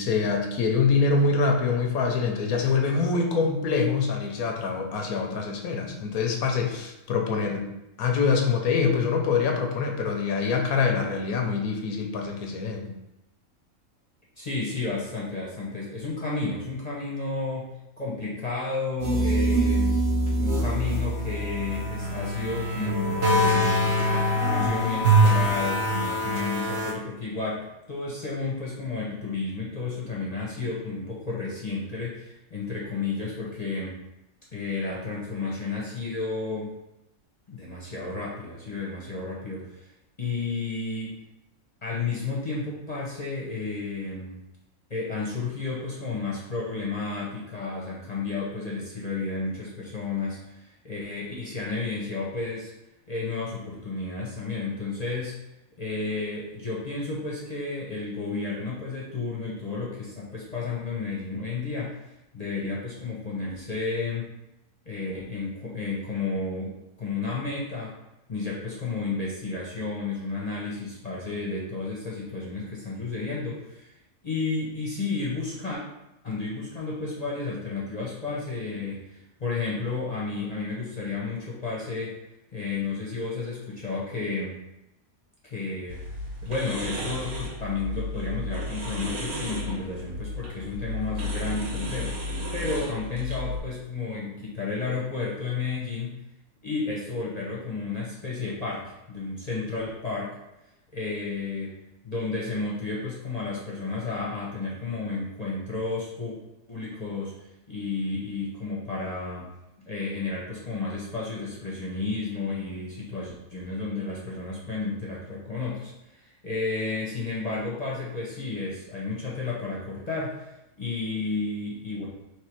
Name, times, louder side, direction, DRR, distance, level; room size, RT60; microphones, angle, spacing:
voice 1, 0.0-7.7 8.0-12.9, left 5 dB, 90° left, 3 dB, 1.2 m, -25 dB
voice 2, 14.4-17.7 18.0-20.0 20.3-23.8 24.4-34.0 34.5-36.8 37.5-39.9 40.2-41.2 41.8-44.4 44.9-52.7 53.1-55.4 55.8-62.0 62.3-64.3 64.9-67.9 68.3-73.9 74.2-75.8 76.2-82.1 82.5-84.6 85.4-86.0 86.4-96.2 96.6-100.3 100.9-101.8 102.0-106.3 106.7-107.3 107.7-109.5 109.9-120.5 120.8-122.1, left 3 dB, 35° left, -5 dB, 0.8 m, -32 dB
sound 1, 19.0-26.9, right 1 dB, 50° right, 1.1 m, -24 dB
sound 2, 85.9-93.6, left 1 dB, 85° right, 1.5 m, -33 dB
3.2 x 3.2 x 4.6 m, 0.91 s
omnidirectional pair, 1.5 m